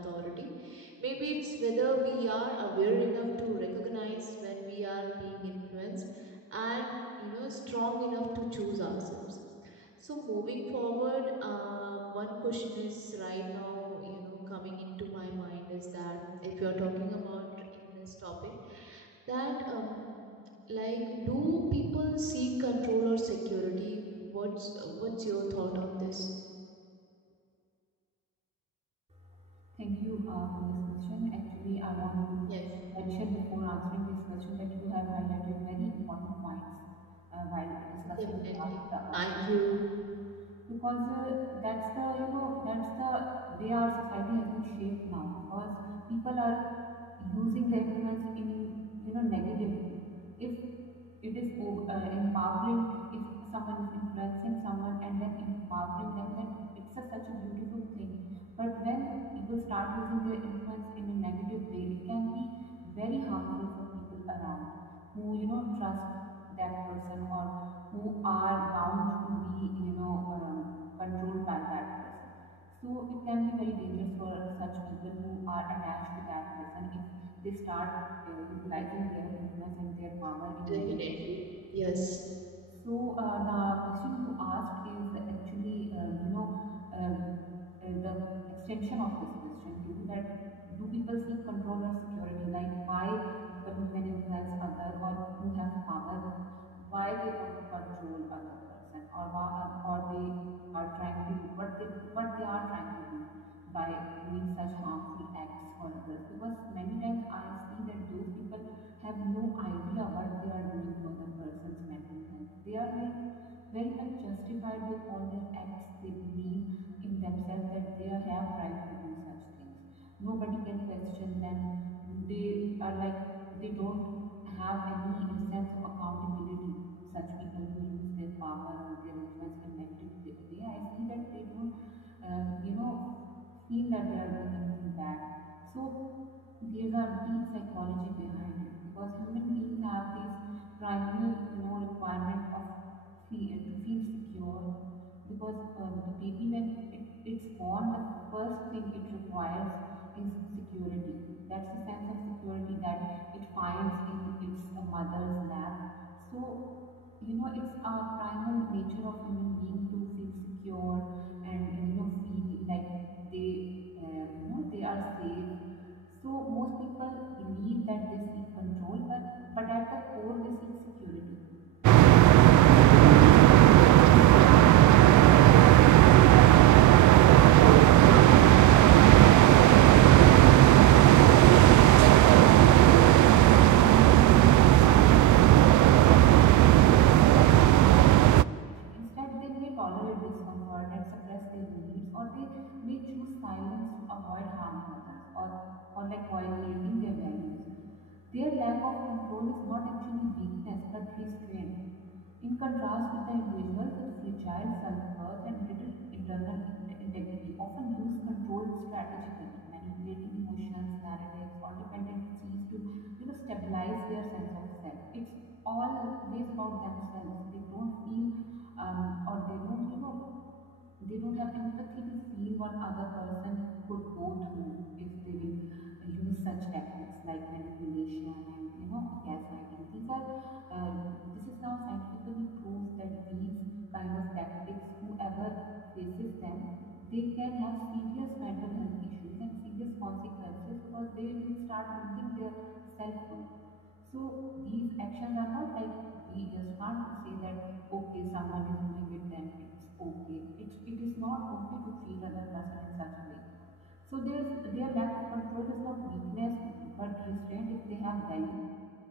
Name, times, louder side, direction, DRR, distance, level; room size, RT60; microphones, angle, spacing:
voice 1, 0.0-9.2 9.6-17.5 17.7-20.2 20.7-26.3 32.5-32.7 38.0-38.8 39.1-39.8 80.7-81.4 81.7-82.2, right 2 dB, 45° right, 4 dB, 4.4 m, -34 dB
voice 2, 29.8-32.5 32.9-36.6 37.3-39.4 40.7-41.3 41.6-43.2 43.5-45.7 46.1-46.6 47.2-48.7 49.0-50.0 50.4-50.5 51.2-52.8 53.1-53.2 53.5-56.5 57.0-58.2 58.6-59.1 59.4-62.5 62.8-64.7 65.1-66.0 66.6-67.5 67.9-70.6 71.0-71.8 72.8-77.0 77.4-77.9 78.3-81.1 82.8-86.5 86.9-87.2 87.8-88.2 88.5-90.2 90.7-91.2 91.5-93.2 93.5-96.3 96.8-98.4 98.9-100.3 100.7-101.9 102.2-103.2 103.7-105.5 105.8-108.6 109.0-113.1 113.7-115.7 116.0-116.6 117.0-119.1 119.6-119.7 120.2-121.7 122.0-123.1 123.5-124.0 124.5-126.7 127.1-130.1 130.5-131.7 132.2-132.9 133.7-135.2 135.7-135.9 136.6-138.7 139.0-140.3 140.8-142.6 143.3-144.0 144.3-144.6 145.3-146.7 147.3-148.0 148.3-148.9 149.3-149.7 150.2-150.3 150.7-151.1 151.5-151.6 151.9-153.0 153.6-155.7 156.3-156.6 157.2-160.3 160.6-161.1 161.4-162.9 163.3-163.6 164.0-165.5 166.2-169.2 169.5-170.5 171.0-171.2 189.0-192.5 192.8-195.5 196.0-197.6 198.3-201.7 202.4-206.6 207.0-209.3 209.7-212.8 213.2-215.0 215.7-218.3 218.8-220.1 221.0-223.6 223.9-224.7 225.0-225.6 226.0-226.8 227.2-230.2 230.7-231.0 231.3-233.6 233.9-234.8 235.0-235.5 235.9-236.6 237.0-242.5 243.0-243.2 244.1-244.4 244.6-245.9 246.3-247.6 247.9-249.5 250.0-250.4 250.9-253.1 254.1-258.5, right 2 dB, 20° right, -1 dB, 4.7 m, -36 dB
sound 1, 171.8-188.4, right 14 dB, 75° right, 0.6 m, -17 dB
28.5 x 20.5 x 7.9 m, 2.5 s
cardioid pair, 90°, 30 cm